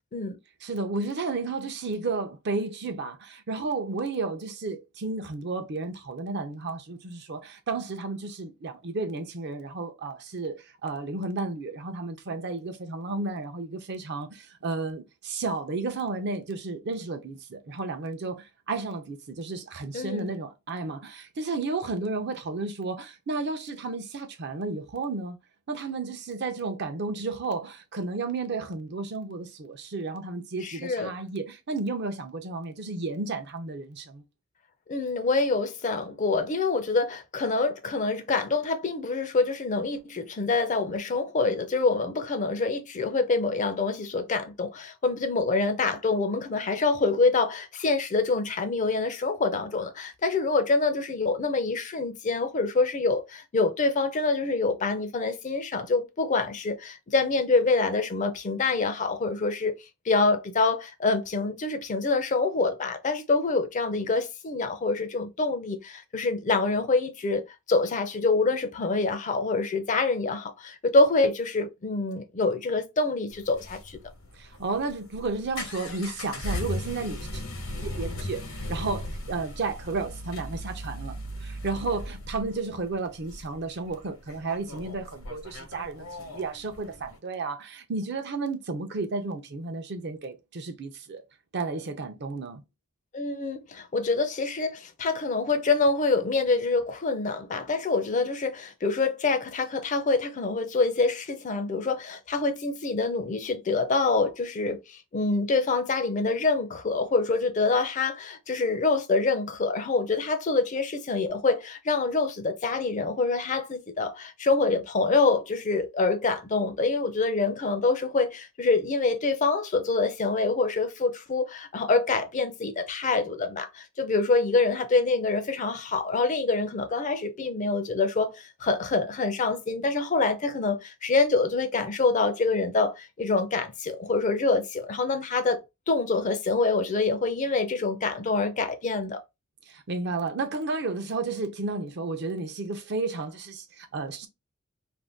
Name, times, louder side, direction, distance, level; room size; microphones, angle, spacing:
voice 1, 0.6-25.4 25.7-34.2 74.4-77.4 77.8-81.2 81.4-91.2 91.5-92.6 139.7-144.3, right 3 dB, 55° right, 0.5 m, -32 dB
voice 2, 19.9-20.3 30.6-31.1 34.9-59.8 60.1-67.4 67.7-74.0 93.1-139.2, left 3 dB, 35° left, 0.4 m, -26 dB
sound 1, 73.3-87.2, left 1 dB, 75° left, 0.9 m, -37 dB
2.6 x 2.1 x 3.3 m
head